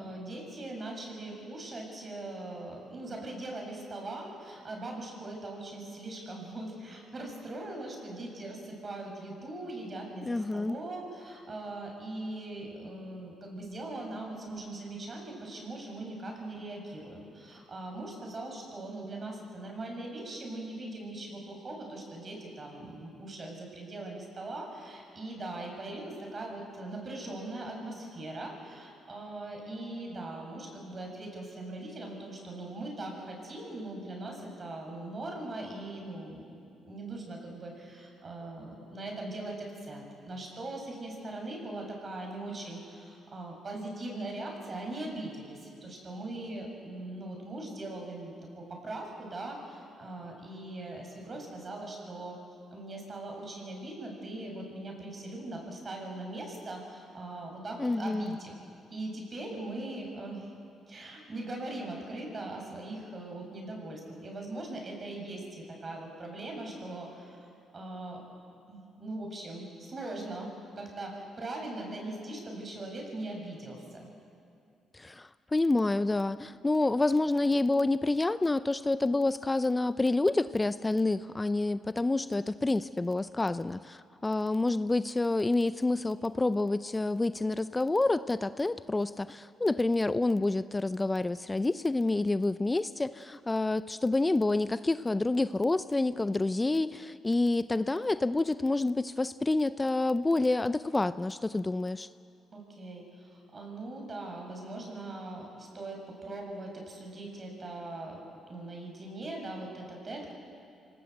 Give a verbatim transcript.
дети начали кушать ну, за пределами стола. Бабушку это очень слишком вот, расстроило, что дети рассыпают еду, едят не за Ага. столом. А, И э, как бы сделала нам вот с мужем замечание, почему же мы никак не реагируем. А Муж сказал, что ну, для нас это нормальные вещи, мы не видим ничего плохого, то, что дети там кушают за пределами стола. И да, и появилась такая вот напряженная атмосфера. А, И да, муж как бы ответил своим родителям о том, что ну, мы так хотим, ну, для нас это ну, норма, и ну, не нужно как бы э, на этом делать акцент. На что с их стороны была такая не очень а, позитивная реакция, они обиделись, то что мы, м, ну вот муж сделал им такую поправку, да, а, и свекровь сказала, что мне стало очень обидно, ты вот меня превселюдно поставил на место, а, вот так вот Мгм. обидев. И теперь мы э, не говорим открыто о своих э, вот, недовольствах. И, возможно, это и есть и такая вот проблема, что, а, ну, в общем, сложно как-то правильно донести, чтобы человек не обиделся. Понимаю, да. Ну, возможно, ей было неприятно то, что это было сказано при людях, при остальных, а не потому, что это в принципе было сказано. А, Может быть, э, имеет смысл попробовать э, выйти на разговор тет-а-тет просто. Ну, например, он будет разговаривать с родителями или вы вместе, э, чтобы не было никаких э, других родственников, друзей. И тогда это будет, может быть, воспринято более адекватно. Что ты думаешь? Окей. А, Ну да, возможно, стоит попробовать обсудить это ну, наедине, да, вот этот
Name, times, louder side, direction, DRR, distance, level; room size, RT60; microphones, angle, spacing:
voice 1, 0.0-52.4 52.7-58.6 58.9-60.5 60.9-68.2 68.7-70.5 70.8-74.1 102.5-108.2 108.5-110.3, right 2 dB, 40° right, 1 dB, 7.2 m, -40 dB
voice 2, 10.3-10.8 57.8-58.4 74.9-102.1, left 2 dB, 20° left, 15 dB, 0.5 m, -28 dB
25.5 x 19.0 x 8.0 m, 2.5 s
supercardioid pair, 60°, 0 cm